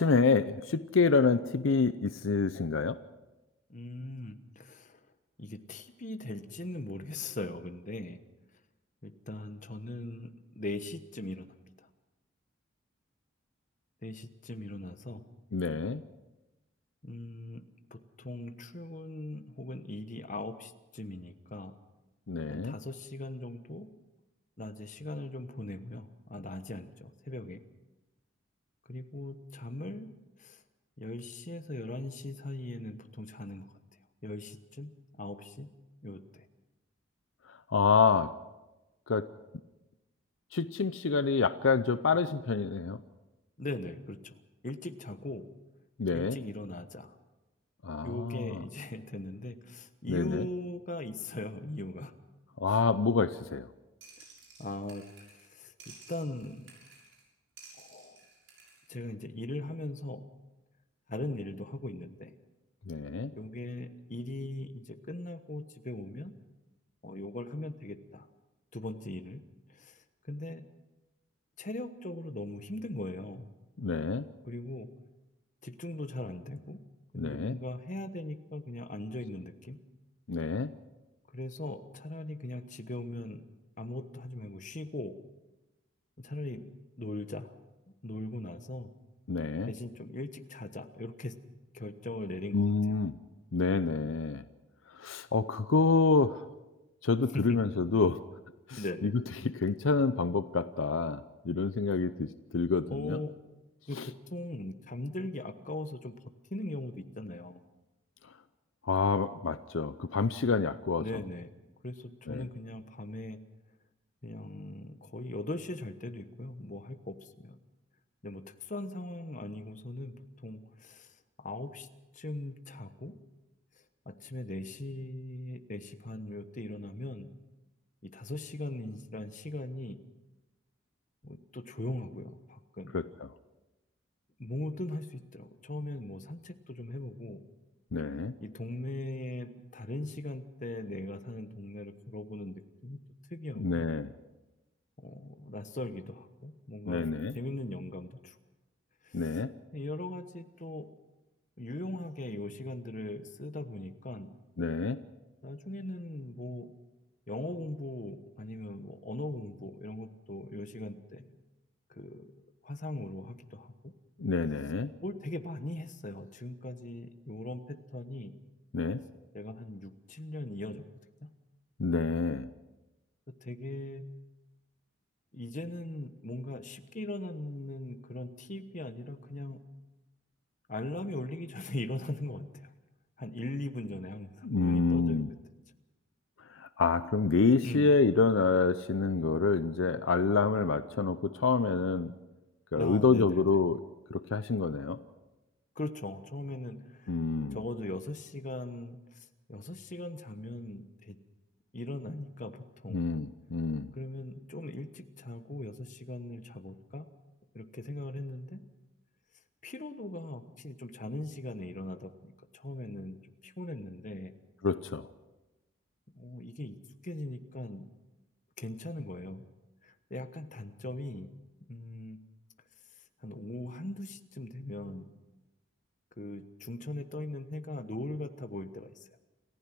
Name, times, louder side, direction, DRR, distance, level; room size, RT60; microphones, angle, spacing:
voice 1, 0.0-3.0 15.5-16.0 22.3-22.8 37.7-38.3 39.1-39.3 40.5-43.0 46.0-46.4 47.8-48.6 50.1-50.5 52.6-53.7 62.9-63.3 73.8-74.3 77.2-77.6 80.3-80.7 89.3-89.7 92.5-93.2 93.5-94.4 94.9-96.4 97.0-98.2 98.7-99.1 99.4-103.2 104.0-104.1 108.8-111.0 112.3-112.5 132.9-133.0 137.9-138.3 143.6-144.1 146.9-147.3 149.1-149.5 154.6-155.0 164.2-164.9 168.7-169.0 171.8-172.5 184.4-185.3 186.5-192.1 192.7-193.8 194.1-195.0 197.1-197.6 202.9-203.9 214.6-215.1, left 4 dB, 80° left, 14 dB, 0.6 m, -28 dB
voice 2, 3.7-5.0 5.4-8.2 9.0-11.9 14.0-15.3 17.0-17.7 17.9-21.7 22.5-23.9 24.6-27.6 28.9-30.1 30.4-30.6 31.0-33.7 34.2-36.5 43.6-44.4 44.6-45.5 46.1-47.2 48.0-52.2 52.7-52.8 54.6-56.7 57.8-58.2 58.9-60.3 61.1-62.3 63.3-66.3 67.0-68.3 68.7-70.6 71.6-73.5 74.4-74.9 75.6-76.8 77.1-79.8 81.3-83.4 83.8-85.2 86.2-86.6 87.0-87.5 87.9-88.9 89.7-91.4 91.7-92.6 97.3-97.6 98.8-99.1 102.9-103.3 103.9-106.1 106.5-107.6 111.0-111.5 111.8-113.4 114.2-117.6 118.2-121.9 122.1-123.2 124.1-127.3 128.0-130.0 131.2-132.9 134.4-137.4 138.4-143.0 143.3-143.9 145.0-148.4 149.0-149.4 149.7-150.9 151.6-154.3 155.4-156.7 157.3-161.3 161.9-163.9 165.0-168.3 169.3-170.8 171.2-171.3 173.4-174.0 175.3-179.6 180.7-182.7 183.2-185.2 187.6-187.9 192.7-193.6 195.7-201.2 201.7-203.0 203.9-207.1 207.5-208.6 209.6-214.3 216.1-217.9 218.6-219.4 219.8-221.3 221.7-222.2 223.2-225.1 226.2-229.2, left 1 dB, 40° left, 9 dB, 1.1 m, -40 dB
sound 1, 54.0-55.5 55.8-57.2 57.6-58.9, right 4 dB, 70° right, 6.9 m, -55 dB
28.0 x 15.0 x 6.2 m, 1.0 s
head